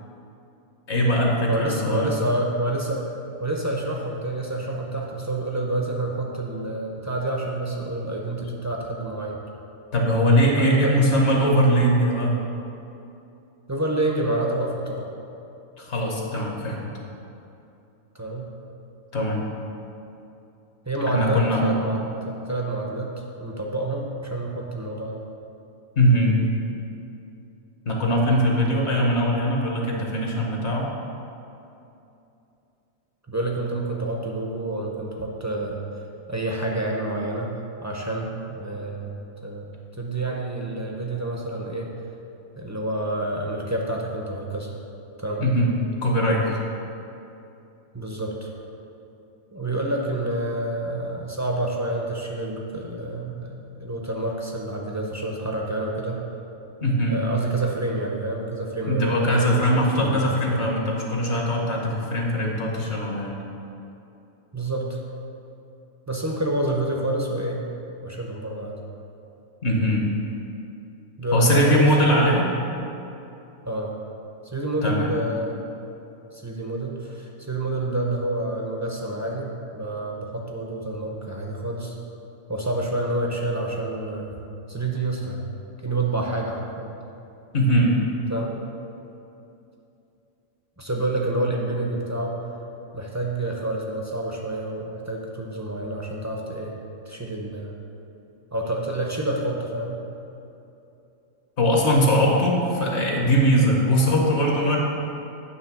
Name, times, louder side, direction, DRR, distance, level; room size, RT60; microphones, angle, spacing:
voice 1, 0.9-2.1 8.5-8.6 9.9-12.4 15.8-16.9 19.1-19.4 21.1-21.6 26.0-26.4 27.9-30.9 45.4-45.7 46.0-46.5 56.8-57.2 58.8-63.3 69.6-70.1 71.3-72.5 74.8-75.1 87.5-88.0 101.6-104.8, equal, 60° left, -1 dB, 1.2 m, -21 dB
voice 2, 1.5-3.0 3.4-9.4 10.6-11.0 13.7-15.0 18.1-18.5 20.9-23.1 23.4-25.2 33.3-35.8 36.3-37.5 37.8-41.9 42.6-44.7 45.2-45.5 47.9-48.5 49.5-56.2 57.0-60.7 64.5-65.0 66.1-67.6 68.0-68.8 71.2-72.5 73.6-73.9 74.4-75.7 76.3-81.9 82.5-84.4 84.7-85.5 85.8-87.0 88.3-88.5 90.8-92.4 92.9-96.8 97.1-97.7 98.5-100.0, right 2 dB, 20° right, -1 dB, 0.4 m, -28 dB
9.6 x 3.2 x 5.8 m, 2.8 s
omnidirectional pair, 1.3 m